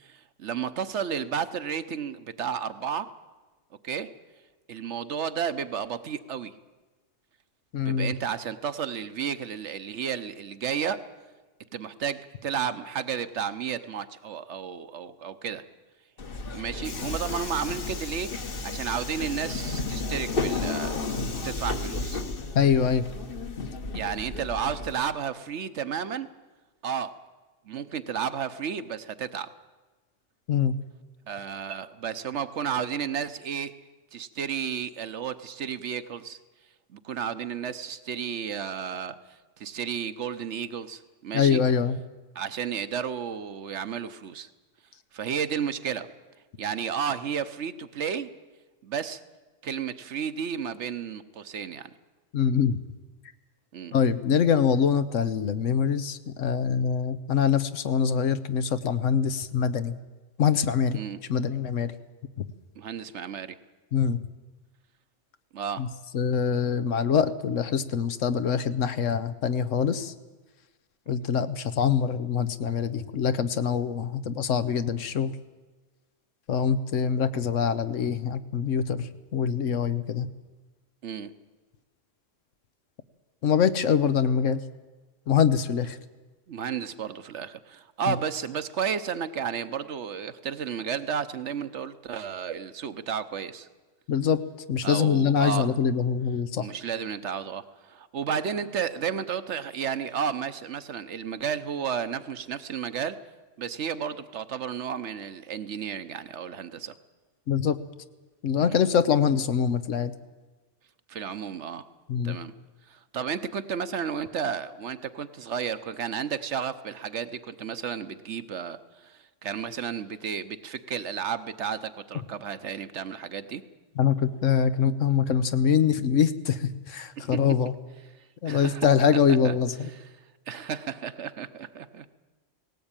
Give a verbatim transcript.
لما تصل للباتري ريتنج بتاع أربعة، اوكي، الموضوع ده بيبقى بطيء قوي. بيبقى انت عشان تصل للفيكل اللي هي اللي جايه انت محتاج تلعب حاجه دي بتاع مية ماتش او او او او كده، ماشي. هم طبعا هم عاملين كده ليه؟ عشان عاوزين الناس تشترك في تدفع فلوس. ايوه ايوه. يعني انت لو عاوز تلعبها فري تماما اه ممكن تلعبها فري بس هتتعب. امم آه بس هم بيكونوا عاوزين الناس ايه تشتري، اللي هو تشتري فييكلز، بيكونوا عاوزين الناس تشتري آه تشتري جولدن ايجلز، ماشي. ايوه ايوه. عشان يقدروا يعملوا فلوس. فهي دي المشكله. يعني اه هي فري تو بلاي، بس كلمه فري دي ما بين قوسين يعني. امم طيب نرجع لموضوعنا بتاع الميموريز. آه انا عن نفسي بصراحه وانا صغير كان نفسي اطلع مهندس مدني، مهندس معماري. مم. مش مدني، معماري. مهندس معماري. امم اه بس آه مع الوقت لاحظت المستقبل واخد ناحيه تانية خالص. قلت لا، مش هتعمر المهندس المعماري دي كلها كام سنه وهتبقى صعب جدا الشغل. فقمت مركزه بقى على الايه، على الكمبيوتر والاي اي وكده، امم وما بعدتش قوي برضه عن المجال، مهندس في الاخر. مهندس برضو في الاخر. اه بس بس كويس انك يعني برضو اخترت المجال ده، عشان دايما انت قلت آه، السوق بتاعه كويس. بالظبط، مش لازم اللي او انا عايزه على اه طول يبقى هو الصح. مش لازم انت عاوز اه وبعدين انت زي ما انت قلت يعني اه مش مثلا المجال هو نفس مش نفس المجال، بس هي برضو بتعتبر نوع من الانجينيرنج يعني او الهندسة بالظبط. انا كان نفسي اطلع مهندس عموما في العادي. في العموم. اه مم. تمام. طب انت كنت مثلا وانت وانت كنت صغير كن- كان عندك شغف بالحاجات دي؟ كنت مثلا بتجيب آه، كان مثلا بت... بتفك الالعاب بتاعتك وتركبها تاني، بتعمل الحاجات دي؟ انا كنت كانوا هم كانوا مسميني في البيت خرابه، الله يفتح الحاجه ويبوظها.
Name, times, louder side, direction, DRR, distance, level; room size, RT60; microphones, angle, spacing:
voice 1, 0.0-3.1 3.8-4.1 4.7-6.6 7.8-11.1 11.7-15.6 16.5-18.3 18.6-21.0 21.4-22.2 23.9-26.3 26.8-27.1 27.7-29.5 31.3-33.7 34.1-36.4 36.9-39.1 39.6-41.6 42.3-44.5 45.1-46.1 46.6-48.3 48.8-49.2 49.6-51.9 53.7-53.9 60.9-61.2 62.8-63.6 65.5-65.9 81.0-81.3 86.5-93.7 94.8-95.7 96.6-103.2 103.6-106.9 108.6-108.8 111.1-111.8 112.2-112.5 112.9-123.6 127.2-127.4 128.5-128.9 129.4-129.6 130.5-132.1, right 7 dB, 70° right, 12 dB, 1.1 m, -32 dB
voice 2, 7.7-8.1 22.5-23.1 30.5-30.8 41.3-42.0 52.3-52.8 53.9-59.9 60.4-61.0 61.3-61.9 63.9-64.2 65.8-65.9 66.1-70.1 71.1-75.3 76.5-80.3 83.4-84.6 85.3-86.0 88.1-88.2 94.1-94.4 94.7-96.7 107.5-107.8 108.4-110.1 112.1-112.4 124.0-127.7 128.4-129.9, left 7 dB, 85° left, 12 dB, 1.3 m, -24 dB
Subway metro underground, 16.2-24.9, left 3 dB, 50° left, 1.4 m, -32 dB
18.0 x 17.5 x 8.9 m, 1.2 s
omnidirectional pair, 1.3 m